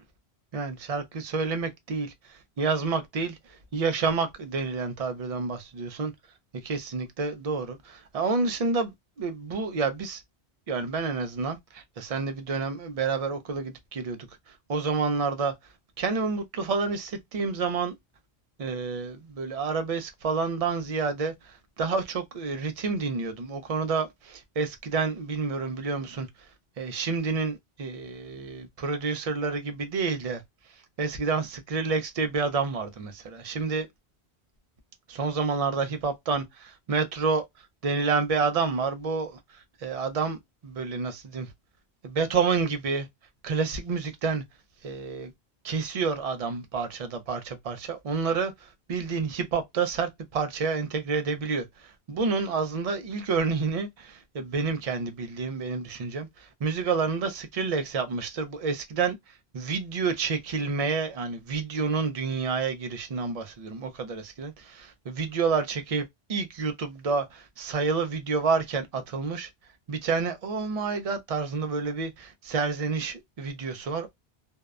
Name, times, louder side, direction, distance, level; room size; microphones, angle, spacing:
voice 1, 0.5-6.1 6.6-10.2 10.7-14.2 14.5-15.5 16.0-17.9 18.6-26.5 26.8-30.4 31.0-33.9 35.1-37.4 37.8-41.5 42.0-43.1 43.4-44.4 44.8-45.3 45.6-59.2 59.5-69.5 69.9-74.1, right 4 dB, 45° right, 0.5 m, -29 dB
2.6 x 2.1 x 2.3 m
omnidirectional pair, 1.1 m